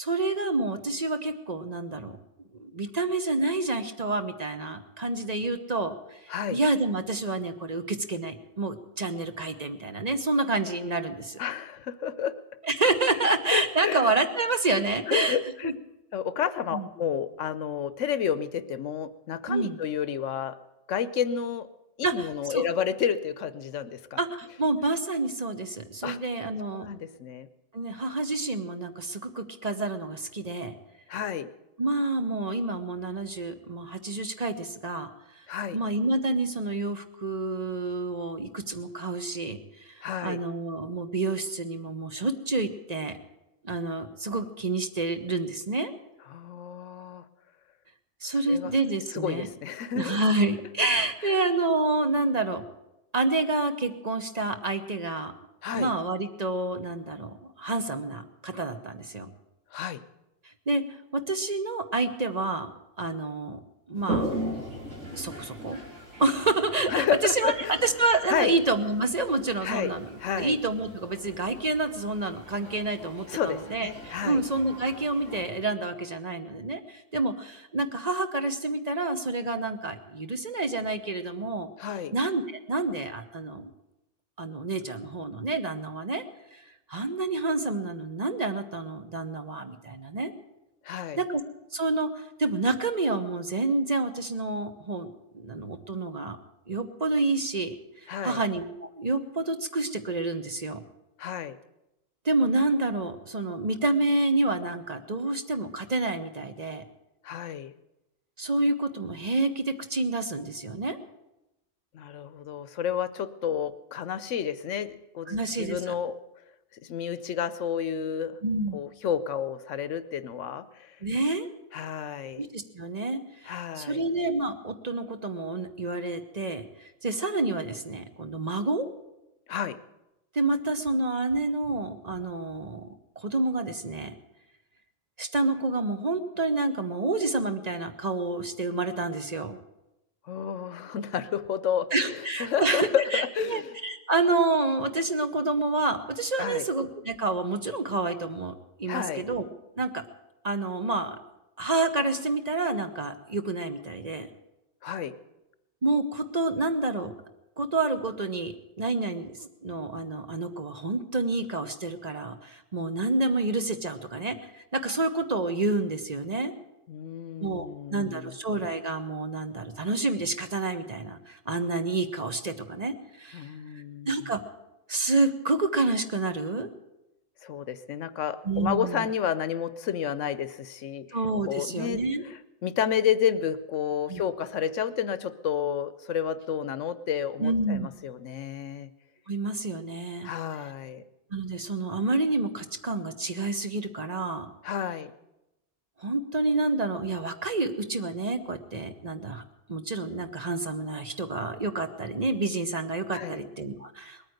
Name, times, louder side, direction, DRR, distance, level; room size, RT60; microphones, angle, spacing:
voice 1, 0.0-2.2 2.6-5.9 6.2-11.4 12.6-15.4 15.6-15.7 16.7-16.9 19.5-19.8 22.0-22.6 24.2-26.9 27.7-30.7 31.8-35.1 35.7-39.6 39.8-39.9 40.2-43.2 43.6-45.9 48.2-49.5 49.9-52.6 53.1-55.3 55.7-59.3 60.7-60.8 61.1-63.6 63.9-64.3 65.1-65.8 66.2-70.1 70.3-81.7 82.1-82.4 82.7-83.7 84.4-86.2 86.5-86.6 86.9-90.3 91.2-91.4 91.7-96.4 96.7-97.7 98.0-100.8 102.2-106.8 108.4-111.0 115.3-115.9 118.4-118.8 121.0-121.5 122.4-126.6 127.0-128.9 130.3-134.1 135.2-139.6 141.9-148.5 148.8-149.5 149.8-150.0 150.4-151.2 151.6-154.3 155.8-157.1 157.6-166.5 167.4-173.5 174.1-174.4 174.9-176.7 178.4-179.1 181.1-182.2 184.1-184.2 187.4-187.9 189.3-190.3 191.3-194.5 196.0-199.4 199.7-204.2, right 2 dB, 35° right, 7 dB, 1.0 m, -28 dB
voice 2, 11.4-12.3 13.0-13.2 13.5-14.1 15.1-15.7 16.1-20.6 20.9-21.7 22.0-24.2 26.0-26.2 26.7-27.5 31.1-31.5 35.5-35.8 40.0-40.4 46.3-47.2 48.5-48.7 49.1-50.2 51.2-51.4 55.6-55.9 59.7-60.0 66.9-67.9 68.3-68.6 69.6-70.5 73.3-74.4 81.8-82.1 90.8-91.2 98.1-98.4 101.2-101.6 107.2-107.7 111.9-116.2 116.7-118.4 118.7-121.0 121.7-122.4 123.4-124.0 129.5-129.8 140.2-143.8 146.4-146.7 148.9-149.2 154.8-155.1 166.9-168.3 173.3-174.3 177.4-181.1 181.5-188.9 190.2-191.0 194.6-195.1 203.1-203.5, left 8 dB, 85° left, 14 dB, 1.1 m, -30 dB
Toilet flush, 64.0-75.5, right 1 dB, 90° right, 3.7 m, -39 dB
20.0 x 9.1 x 7.9 m, 0.92 s
omnidirectional pair, 1.2 m